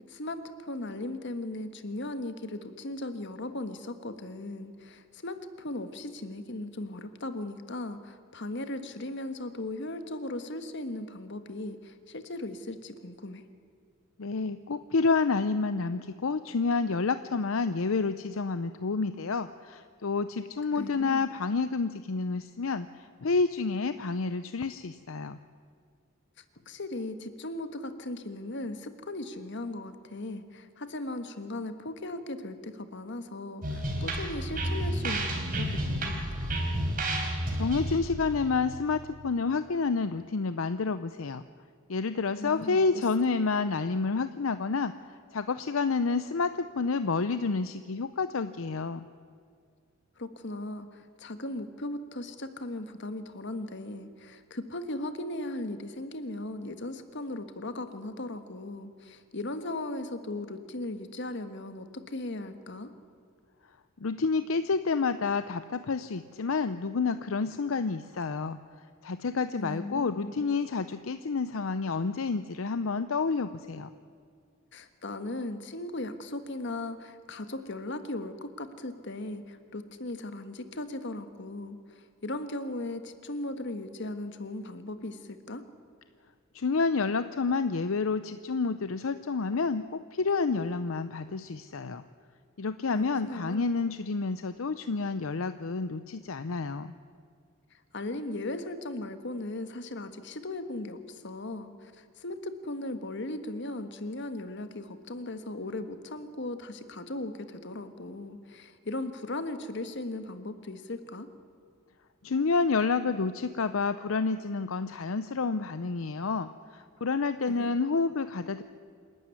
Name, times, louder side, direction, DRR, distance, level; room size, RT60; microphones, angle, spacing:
voice 1, 0.1-13.4 20.7-21.2 26.6-36.5 42.4-42.9 50.2-62.9 69.5-70.5 74.7-81.8 82.2-85.6 92.9-93.7 97.9-111.3 117.5-117.7, left 2 dB, 60° left, 9 dB, 1.5 m, -37 dB
voice 2, 14.2-25.4 37.5-41.4 41.9-44.9 45.3-49.1 64.0-68.6 69.0-73.9 86.5-92.0 92.6-96.9 112.2-118.6, left 4 dB, 75° left, 11 dB, 0.6 m, -29 dB
sound 1, 33.6-39.2, right 1 dB, 45° right, 3.7 m, -31 dB
27.5 x 12.0 x 9.7 m, 2.2 s
head